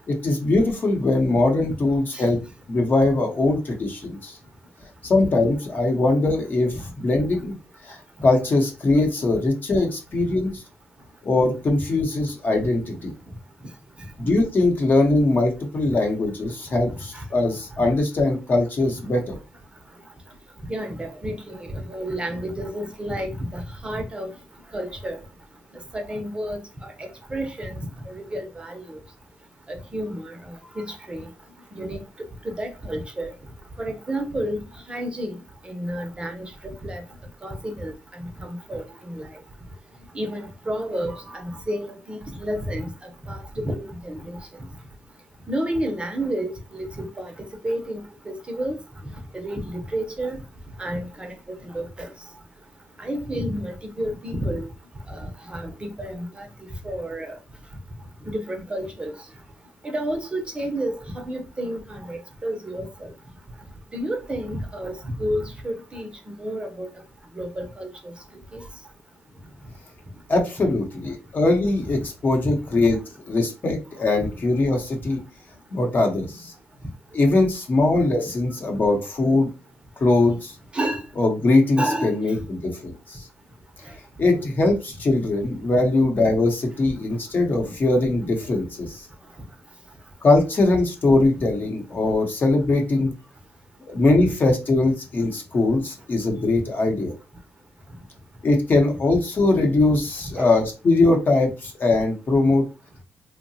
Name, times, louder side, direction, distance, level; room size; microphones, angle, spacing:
voice 1, 0.1-2.4 2.7-4.4 5.0-7.6 7.8-10.5 11.2-13.1 14.2-19.4 70.3-73.0 73.3-75.2 75.7-76.5 77.1-79.5 80.0-80.5 81.2-83.3 84.2-89.0 90.2-93.1 93.9-97.1 98.4-102.7, left 2 dB, 45° left, 0.9 m, -21 dB
voice 2, 20.7-24.3 24.7-25.2 25.9-28.8 29.7-31.3 31.7-32.0 32.4-33.3 33.8-34.6 34.9-35.4 35.6-37.0 37.4-39.3 40.1-42.9 43.3-44.4 45.5-47.3 47.6-48.0 48.3-48.7 49.3-50.4 50.8-51.3 51.6-52.1 53.0-54.6 55.1-56.5 56.8-57.4 58.3-59.1 59.8-63.1 63.9-66.9 67.3-68.1 68.5-68.6 70.6-70.7 80.7-81.0 81.8-82.1 100.4-100.5, right 1 dB, 25° right, 0.6 m, -30 dB
2.8 x 2.1 x 2.7 m
cardioid pair, 90°, 4 cm